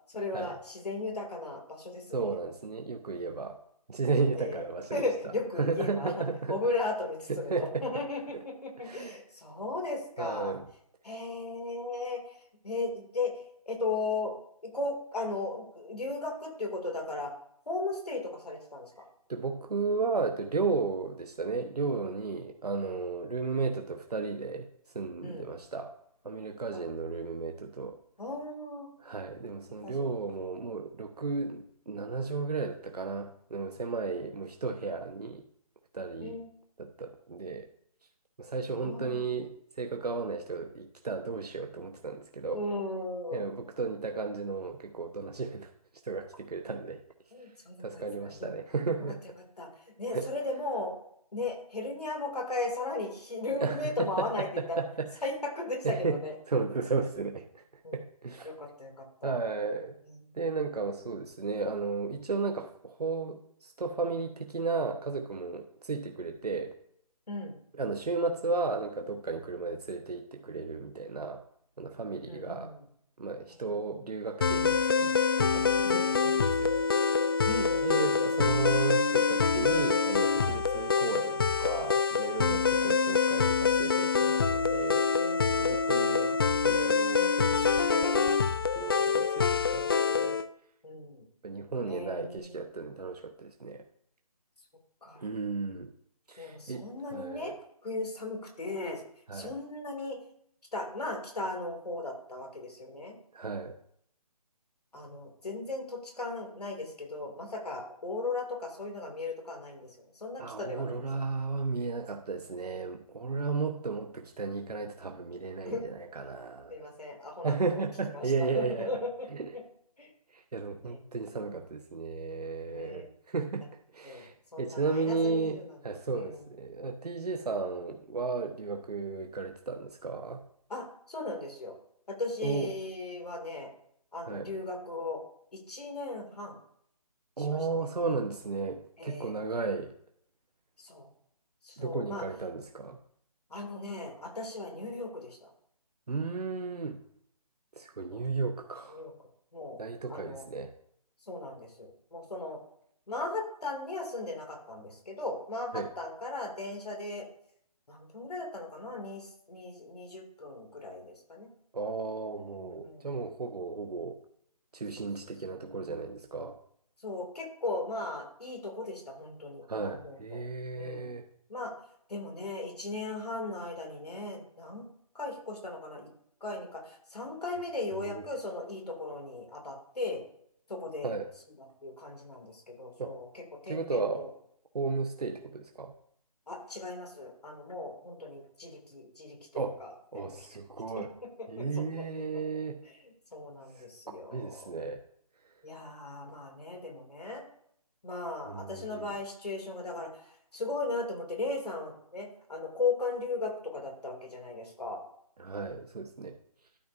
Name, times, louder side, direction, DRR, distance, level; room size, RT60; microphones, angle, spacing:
voice 1, 0.1-2.4 4.4-4.6 4.9-10.5 11.0-12.2 12.6-13.3 13.7-14.3 14.6-17.3 17.7-18.9 25.2-25.5 26.7-26.8 28.2-28.9 29.8-30.2 36.2-36.5 38.8-39.3 42.5-43.5 47.3-48.5 49.6-49.7 50.0-51.0 51.3-54.8 55.2-56.3 57.8-58.0 58.4-59.4 60.1-60.3 67.3-67.6 72.3-72.8 73.5-74.1 75.8-76.2 77.4-78.3 82.6-82.8 85.2-85.7 90.8-91.2 91.8-92.5 95.0-95.3 96.4-97.5 97.8-99.0 99.3-100.2 100.7-103.2 104.9-111.2 115.6-115.8 116.7-117.8 118.1-118.3 118.5-119.3 120.0-120.1 120.8-121.0 122.7-123.1 124.0-125.7 126.1-126.4 130.7-131.8 132.1-133.7 134.1-135.2 135.5-136.6 137.4-137.9 139.0-139.4 140.8-141.1 141.6-142.2 143.5-145.5 148.1-148.2 148.9-149.1 149.5-149.8 150.1-150.4 151.3-152.6 153.1-157.2 157.9-161.5 162.7-163.1 167.0-170.4 170.8-171.1 171.5-171.7 172.1-174.9 175.1-176.1 176.4-180.2 180.7-181.1 181.6-184.3 186.5-190.3 191.0-191.1 191.6-192.0 192.8-192.9 193.3-194.7 195.6-197.4 198.0-200.1 200.5-205.0, left 2 dB, 80° left, 2 dB, 2.4 m, -37 dB
voice 2, 2.1-3.6 3.9-5.1 5.6-6.6 7.3-7.9 8.3-8.4 8.8-9.2 10.2-10.6 19.3-24.7 24.9-25.9 26.2-28.0 29.0-35.4 35.9-36.4 36.8-37.7 38.4-42.7 43.3-45.7 46.0-47.0 47.8-49.2 50.1-50.3 53.6-55.1 55.8-56.2 56.5-57.6 57.9-58.5 59.2-60.0 60.3-66.7 67.7-71.4 71.8-72.7 73.2-76.8 77.8-85.1 85.6-88.4 88.7-90.4 91.4-93.8 95.2-95.9 96.3-97.5 99.3-99.5 103.3-103.8 110.4-116.9 117.4-118.9 119.3-119.5 120.3-123.7 123.9-130.4 132.4-132.7 134.2-134.5 137.4-139.9 141.8-143.0 146.1-147.0 147.8-149.0 149.8-150.7 155.7-155.9 161.7-164.2 164.7-166.6 169.7-171.2 178.0-178.2 181.0-181.3 183.0-183.1 183.7-184.3 184.7-185.9 189.5-189.8 190.1-191.1 191.5-192.8 194.3-195.0 198.5-199.1 205.4-206.4, right 4 dB, 80° right, 4 dB, 1.0 m, -34 dB
sound 1, 74.4-90.4, left 5 dB, 35° left, 0.4 m, -26 dB
12.5 x 5.8 x 2.6 m, 0.67 s
figure-of-eight pair, 155°, 20 cm